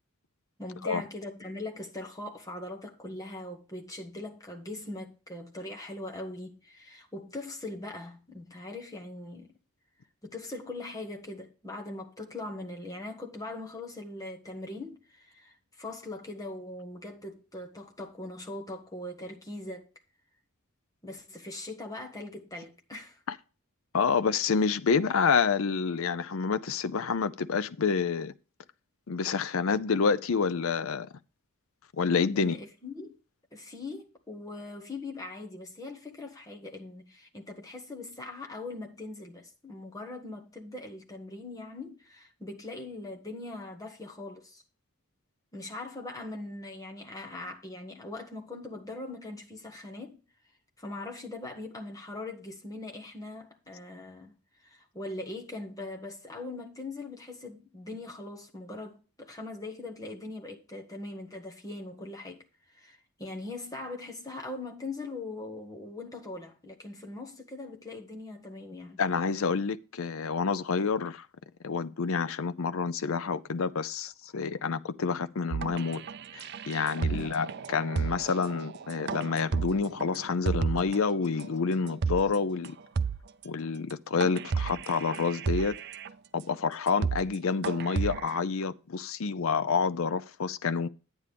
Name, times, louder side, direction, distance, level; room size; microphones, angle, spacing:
voice 1, 0.6-9.5 10.2-19.9 21.0-23.2 32.3-33.1 33.5-44.6 45.5-50.2 50.8-54.3 54.6-69.0 77.1-77.3, left 2 dB, 15° left, 1.4 m, -41 dB
voice 2, 23.9-28.3 29.1-31.1 31.9-32.6 69.0-71.3 71.6-76.0 76.3-82.8 83.4-85.8 86.3-90.9, left 5 dB, 65° left, 0.5 m, -28 dB
sound 1, 75.5-81.0 81.4-81.5 81.9-82.4 82.6-82.7 82.9-83.4 83.9-84.0 84.2-86.1 86.5-86.6 86.9-87.3 87.6-88.4, right 5 dB, 50° right, 0.4 m, -32 dB
9.7 x 8.9 x 3.4 m
head